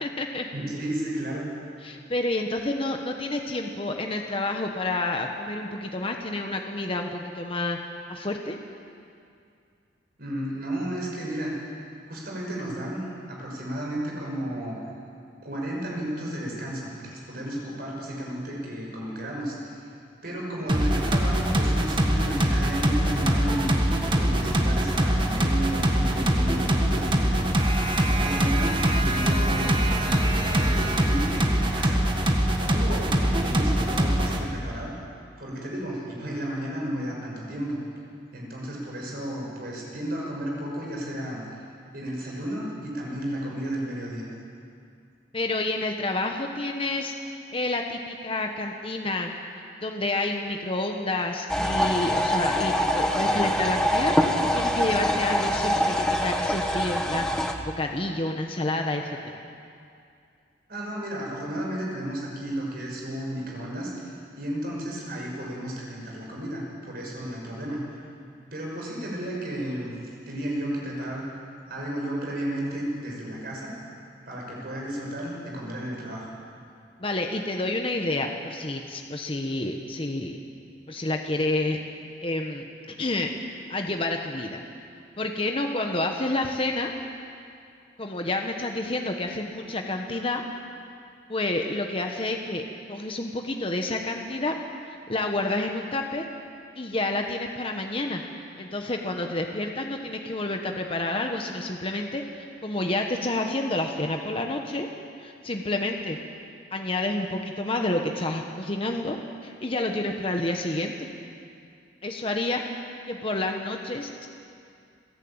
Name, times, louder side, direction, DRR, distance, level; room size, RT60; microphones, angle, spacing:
voice 1, 0.0-0.5 1.8-7.8 8.1-8.6 45.3-47.1 47.5-49.3 49.8-57.3 57.8-59.2 77.0-80.4 80.9-81.8 82.2-83.3 83.7-84.6 85.2-86.9 88.0-90.4 91.3-94.5 94.9-96.2 96.8-98.2 98.6-104.9 105.2-106.2 106.7-109.2 109.4-111.1 112.0-112.6 113.1-114.3, left 2 dB, 30° left, 3 dB, 1.2 m, -29 dB
voice 2, 0.5-1.5 10.2-11.6 12.1-14.8 15.4-19.5 20.2-23.7 24.1-27.5 28.0-32.2 32.6-34.9 35.4-37.8 38.3-41.4 41.9-44.3 60.7-67.8 68.5-69.9 70.3-71.2 71.7-73.7 74.3-76.3, right 1 dB, 55° right, -2 dB, 6.1 m, -33 dB
sound 1, 20.7-34.4, right 1 dB, 25° right, 1.6 m, -23 dB
sound 2, 51.5-57.5, equal, 5° left, 1.3 m, -24 dB
29.5 x 11.0 x 8.9 m, 2.4 s
head